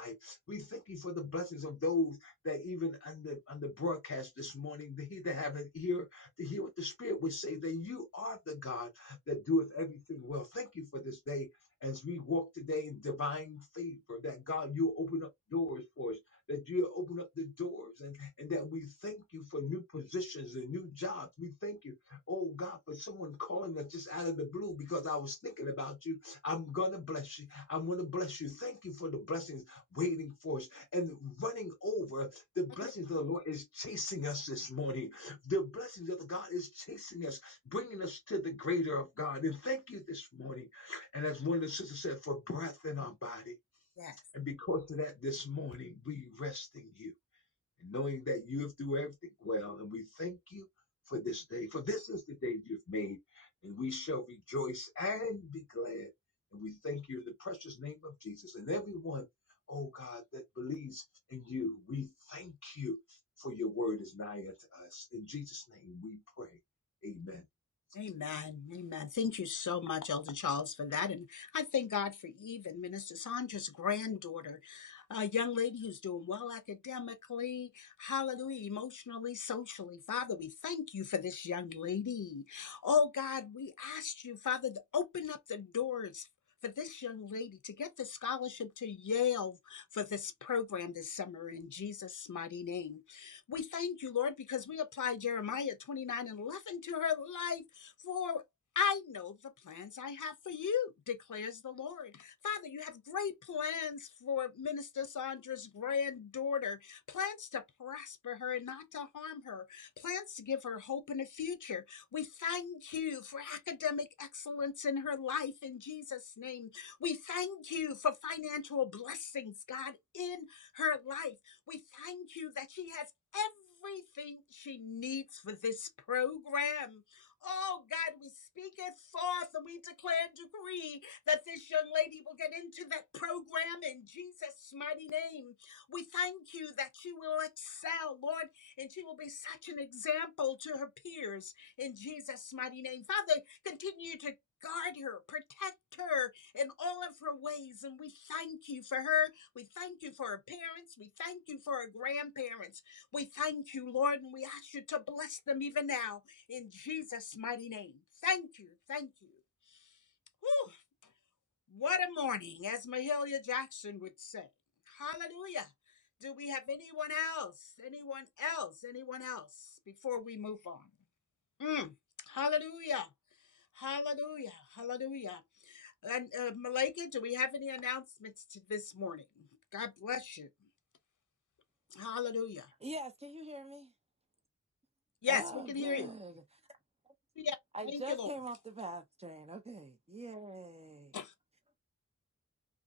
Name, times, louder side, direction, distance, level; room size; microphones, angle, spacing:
voice 1, 0.0-11.5 11.8-43.6 44.3-47.1 47.8-50.7 51.1-56.1 56.5-59.3 59.7-61.0 61.3-66.6 67.0-67.5, left 2 dB, 50° left, 0.9 m, -38 dB
voice 2, 67.9-86.3 86.6-98.4 98.8-123.1 123.3-144.3 144.6-159.1 160.4-160.8 161.7-164.5 164.9-165.7 166.2-167.5 167.8-170.9 171.6-171.9 172.3-173.1 173.8-179.5 179.7-180.5 181.9-182.7 185.2-186.1 187.4-187.6 187.8-188.3 191.1-191.3, left 7 dB, 75° left, 0.6 m, -37 dB
voice 3, 182.8-183.9 185.3-186.6 187.7-191.1, right 1 dB, 20° right, 0.8 m, -44 dB
2.6 x 2.4 x 2.4 m
wide cardioid pair, 50°, 31 cm